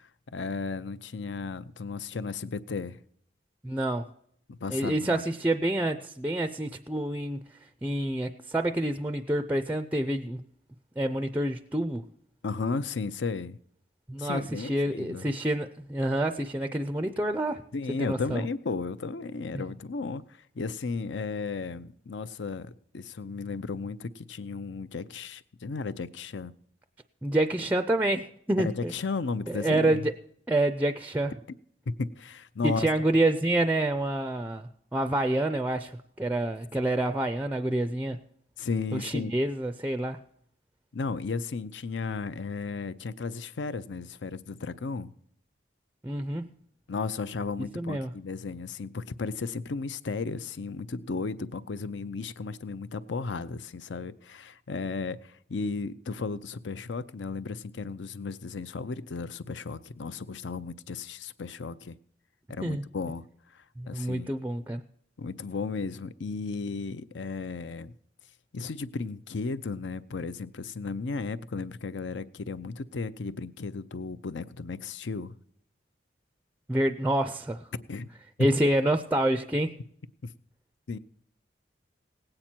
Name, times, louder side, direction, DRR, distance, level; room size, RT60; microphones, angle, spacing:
voice 1, 0.3-3.0 4.5-5.2 12.4-13.6 14.2-15.3 17.7-20.2 20.6-26.5 28.6-30.1 31.9-32.9 38.6-39.4 40.9-45.1 46.9-62.0 62.5-63.2 63.5-64.3 65.2-67.9 68.5-75.3 77.7-78.1 78.4-78.5 80.2-80.3 80.9-81.0, left 4 dB, 75° left, 14 dB, 0.6 m, -34 dB
voice 2, 3.6-4.1 4.7-7.4 7.8-10.4 11.0-12.1 14.1-17.6 18.0-18.4 19.5-19.7 27.2-28.9 29.5-30.1 30.5-31.3 32.6-38.2 38.9-40.2 46.0-46.5 47.7-48.1 62.6-62.9 63.8-64.8 76.7-77.7 78.4-79.7, right 1 dB, 10° right, 10 dB, 0.4 m, -27 dB
18.0 x 8.8 x 4.4 m, 0.68 s
head